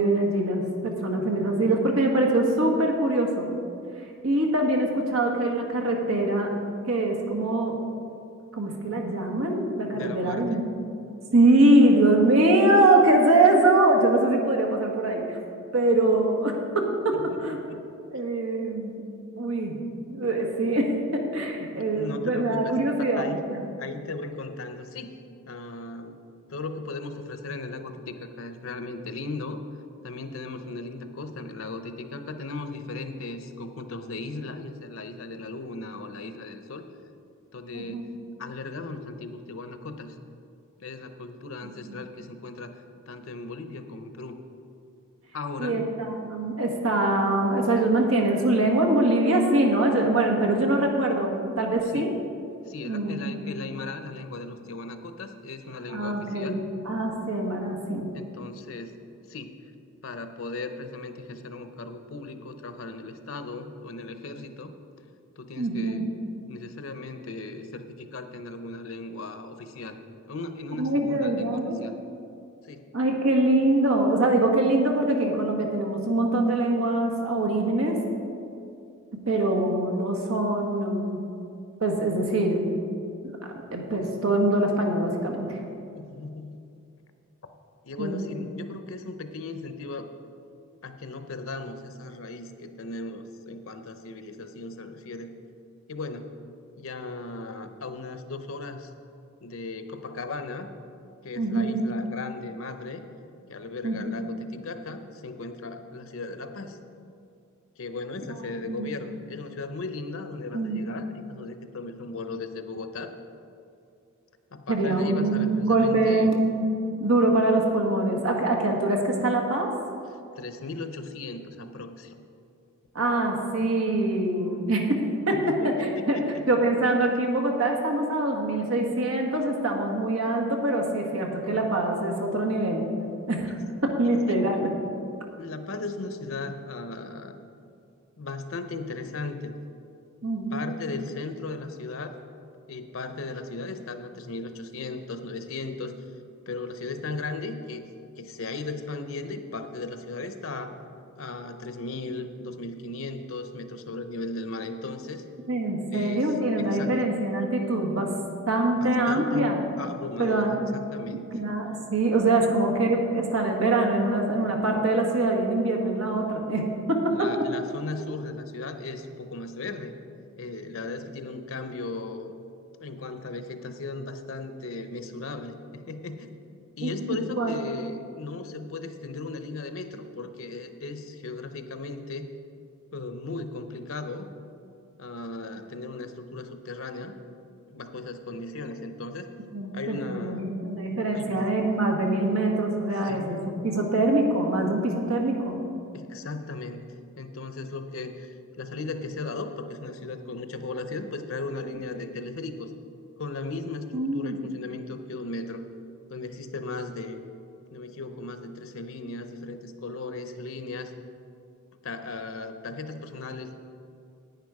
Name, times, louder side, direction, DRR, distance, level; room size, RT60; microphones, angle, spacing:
voice 1, 0.0-3.5 4.2-6.5 6.9-7.8 8.5-10.7 11.3-15.4 15.7-17.2 17.4-17.6 18.1-19.0 19.4-19.8 20.1-23.6 37.7-38.0 41.6-42.0 45.6-52.1 52.8-53.4 55.9-56.6 56.8-58.1 65.6-66.0 70.8-71.8 72.9-78.0 79.3-81.2 81.8-82.7 83.2-85.6 88.0-88.2 101.4-101.8 103.8-104.1 108.7-108.9 110.5-110.8 114.7-116.7 117.0-119.7 122.9-125.4 125.6-132.8 133.3-134.7 140.2-140.6 155.5-158.1 158.5-159.6 160.2-160.6 161.3-166.6 166.9-167.3 176.8-176.9 177.4-177.5 189.5-193.4 193.6-195.6 203.9-204.4, right 2 dB, 85° right, 2 dB, 1.5 m, -24 dB
voice 2, 9.9-10.7 17.1-17.8 21.7-23.4 23.8-25.1 25.5-26.2 26.5-29.6 30.0-36.8 37.5-38.1 38.4-40.2 40.8-44.4 45.3-45.9 51.8-52.1 52.7-56.6 58.1-58.9 59.3-59.5 60.0-64.7 65.4-66.0 66.5-70.0 70.3-72.0 72.6-72.9 85.9-86.6 87.8-90.1 90.8-95.3 95.9-96.3 96.8-98.9 99.4-100.7 101.2-103.0 103.5-106.8 107.8-113.1 114.5-116.3 120.3-122.1 125.3-126.4 133.5-133.6 134.0-134.7 135.3-137.3 138.2-139.5 140.5-142.2 142.7-145.9 146.5-147.8 148.2-150.7 151.2-155.2 155.9-157.0 158.8-159.5 159.8-161.3 162.4-162.5 167.1-169.9 170.4-172.3 172.8-176.3 176.8-182.3 182.9-184.3 185.0-187.2 187.7-189.3 189.7-190.5 191.1-191.4 193.0-193.3 195.9-196.8 197.2-202.7 203.2-205.6 206.1-207.2 207.7-210.9 211.8-213.5, left 3 dB, 70° left, 9 dB, 0.7 m, -37 dB
10.5 x 9.2 x 4.8 m, 2.5 s
head